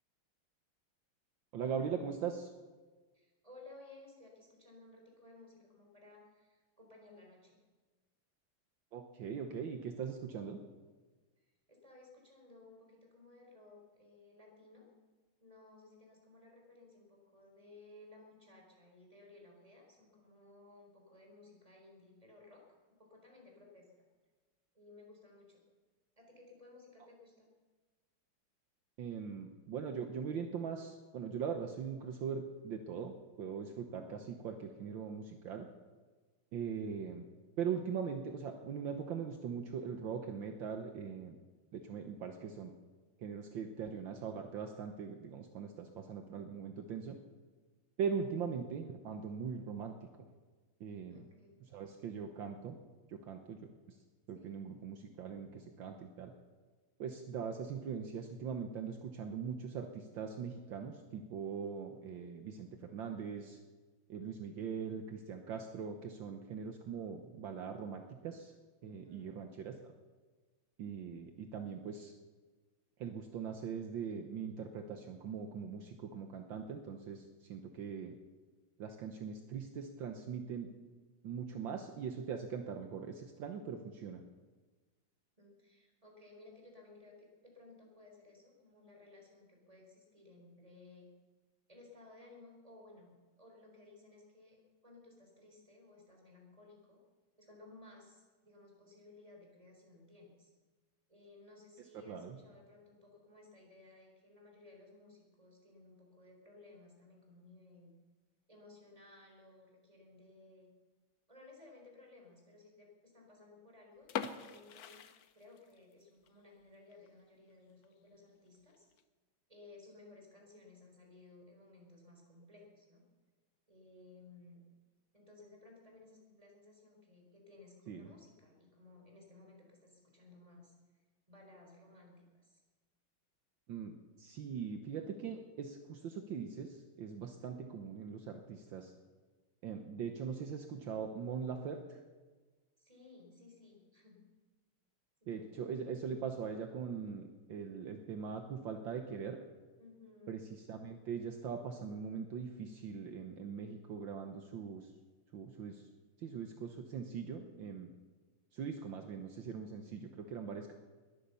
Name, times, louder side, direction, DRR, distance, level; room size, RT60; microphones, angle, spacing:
voice 1, 1.5-2.5 8.9-10.6 29.0-35.7 36.5-37.3 37.6-41.4 41.7-42.7 43.2-47.2 48.0-49.9 50.8-51.2 51.7-52.8 53.1-54.0 54.3-56.3 57.0-63.6 64.1-68.5 68.8-69.9 70.8-72.1 73.0-78.1 78.8-80.7 81.2-84.2 102.1-102.4 127.9-128.1 133.7-138.9 139.6-142.0 145.3-147.2 147.5-149.4 150.3-150.4 150.7-154.9 155.3-155.9 156.2-157.9 158.5-160.7, right 6 dB, 70° right, 5 dB, 1.7 m, -41 dB
voice 2, 3.1-7.6 11.4-14.9 15.4-22.6 23.0-23.9 24.7-25.6 26.2-27.5 51.0-51.6 54.3-54.6 68.8-69.4 85.4-91.1 91.7-94.6 94.8-97.0 97.4-100.5 101.1-107.9 108.5-110.7 111.3-115.0 115.3-118.9 119.5-123.0 123.7-124.7 125.1-130.7 131.3-132.6 142.8-144.2 145.4-145.5 149.8-150.4, left 2 dB, 15° right, 0 dB, 4.1 m, -58 dB
sound 1, 114.0-115.9 116.3-116.4 116.9-117.1 117.5-117.6 117.8-117.9 118.7-119.0, left 7 dB, 60° left, 1.1 m, -42 dB
21.0 x 9.7 x 6.9 m, 1.3 s
omnidirectional pair, 2.3 m